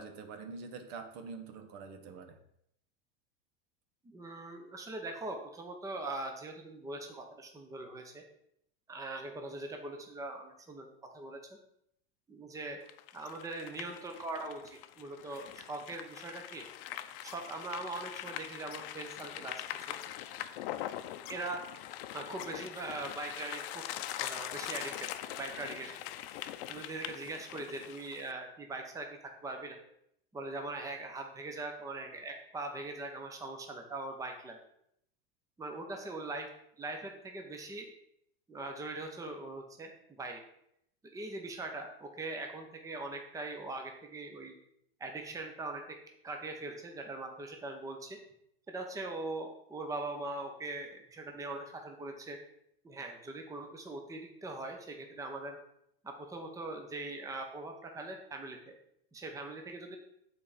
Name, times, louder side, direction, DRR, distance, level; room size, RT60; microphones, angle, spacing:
voice 1, 0.0-2.3, right 4 dB, 55° right, 7 dB, 1.1 m, -45 dB
voice 2, 4.0-8.2 8.9-11.4 12.3-12.8 13.1-16.7 17.2-20.0 21.3-21.6 22.1-23.8 24.2-26.0 26.7-29.8 30.3-34.6 35.6-36.5 36.8-37.9 38.5-40.4 41.0-44.5 45.0-46.0 46.2-48.2 48.7-52.4 52.8-55.6 56.0-58.6 59.1-60.0, right 2 dB, 10° right, 3 dB, 0.9 m, -41 dB
sound 1, 12.9-28.3, left 13 dB, 65° left, 0.6 m, -42 dB
6.8 x 4.2 x 5.0 m, 0.75 s
supercardioid pair, 120°, 31 cm